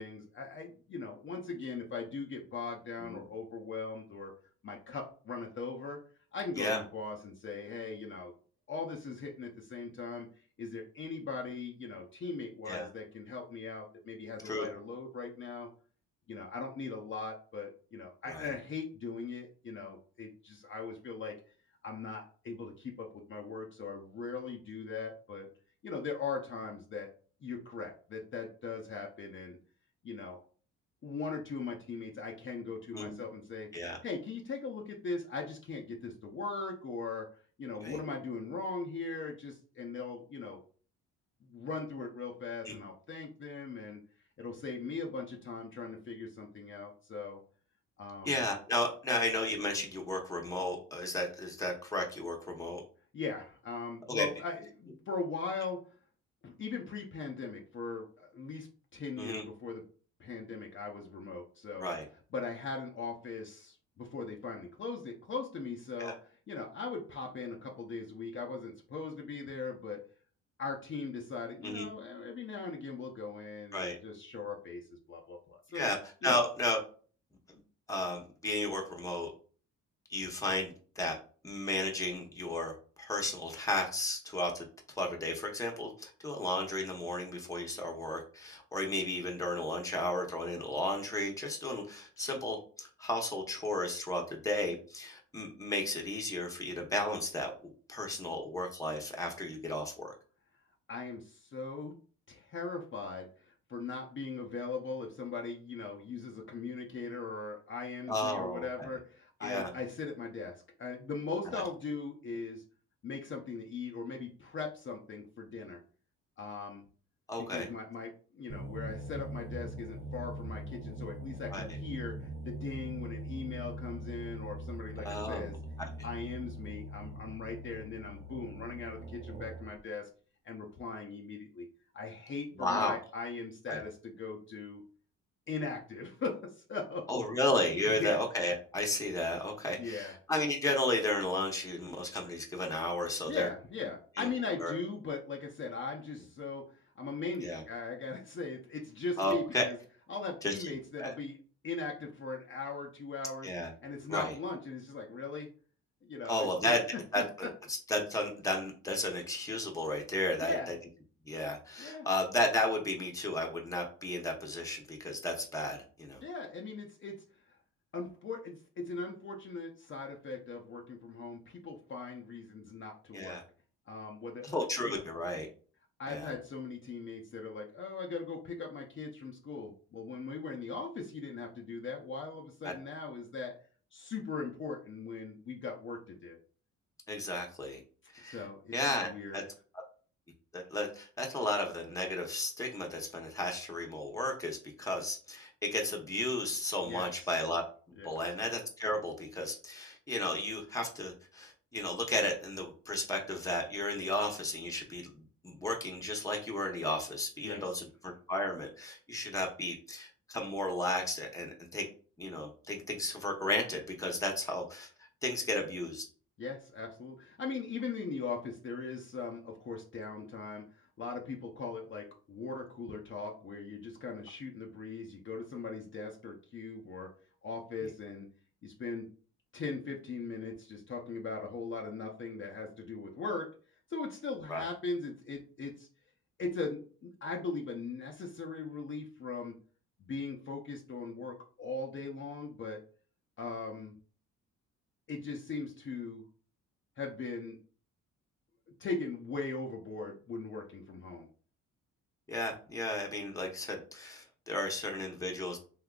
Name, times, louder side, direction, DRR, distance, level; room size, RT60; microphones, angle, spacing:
voice 1, 0.0-4.3 4.6-6.0 6.3-8.3 8.7-10.3 10.6-15.7 16.3-21.3 21.8-25.5 25.8-27.1 27.4-29.6 30.0-30.4 31.0-33.7 34.0-37.3 37.6-40.6 41.4-44.0 44.4-47.4 48.0-48.4 53.1-55.8 56.4-59.8 60.2-61.9 62.3-70.0 70.6-75.9 76.2-76.4 100.9-101.9 102.3-112.6 113.0-115.8 116.4-116.9 117.4-125.5 126.0-130.1 130.4-131.7 131.9-134.8 135.5-137.2 137.8-138.2 139.8-140.1 143.3-149.8 150.1-151.4 151.6-153.5 153.8-155.5 156.0-156.7 157.1-157.5 160.4-160.7 161.8-162.1 166.2-167.2 167.5-167.6 167.9-173.4 173.9-175.0 176.0-183.5 183.9-186.4 188.2-188.7 189.0-189.4 196.8-197.4 198.0-198.3 207.4-207.8 216.4-227.1 227.4-228.3 228.6-229.1 229.5-233.5 233.9-235.9 236.4-239.6 240.0-242.8 243.4-244.0 245.1-246.3 247.0-247.6 248.8-251.3, left 4 dB, 40° left, 0 dB, 0.6 m, -40 dB
voice 2, 48.2-52.8 54.1-54.3 59.2-59.4 61.8-62.0 66.0-66.1 71.6-71.9 73.7-74.0 75.7-76.0 76.2-76.8 77.5-77.6 77.9-79.3 80.1-81.2 81.4-84.7 84.9-97.5 97.9-100.1 108.1-108.7 109.4-109.7 117.3-117.7 121.5-121.6 125.0-125.5 125.8-125.9 132.6-133.0 133.7-133.8 137.1-143.5 144.2-144.3 144.6-144.7 147.4-147.6 149.2-149.6 150.4-150.7 151.0-151.1 153.4-153.7 154.1-154.3 156.3-156.8 157.1-157.2 157.9-160.6 161.3-166.2 173.1-173.4 174.4-175.5 176.1-176.3 182.6-182.7 187.1-187.8 188.1-188.4 188.7-189.4 190.5-197.6 198.0-211.9 212.2-214.9 215.2-216.0 234.5-234.6 252.3-255.6, left 1 dB, 10° left, 2 dB, 0.8 m, -34 dB
sound 1, 118.5-129.8, right 1 dB, 35° right, 0.5 m, -42 dB
3.6 x 2.7 x 2.3 m, 0.40 s
cardioid pair, 90°, 30 cm